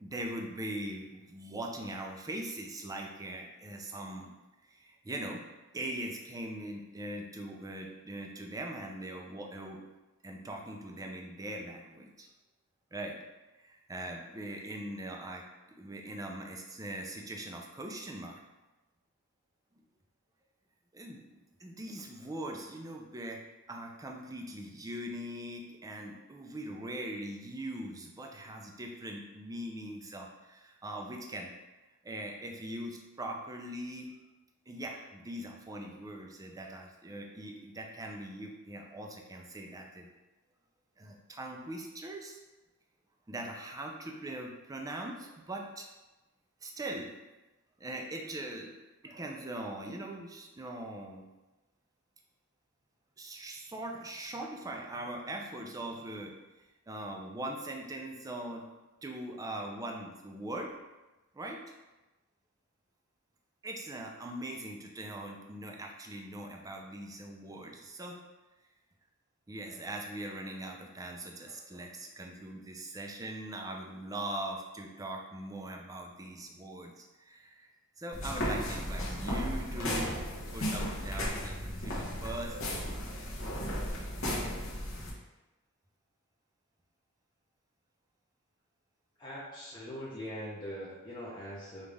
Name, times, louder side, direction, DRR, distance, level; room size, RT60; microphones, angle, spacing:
voice 1, 0.0-4.3 4.7-5.4 5.7-9.8 10.2-12.3 12.9-13.2 13.6-15.4 15.8-18.4 20.9-23.4 23.7-31.5 32.0-34.1 34.7-40.1 41.0-42.4 43.3-45.9 46.6-47.1 47.8-48.7 49.0-51.2 53.2-56.3 56.9-58.7 59.0-60.7 61.3-61.6 63.6-68.2 69.5-77.7 78.0-80.2 80.5-82.5, right 1 dB, 15° right, 1 dB, 0.4 m, -41 dB
sound 1, 78.1-85.1, equal, 65° left, 1.0 m, -35 dB
voice 2, 89.2-91.9, equal, 20° left, -8 dB, 0.7 m, -42 dB
5.2 x 2.4 x 3.3 m, 1.1 s
head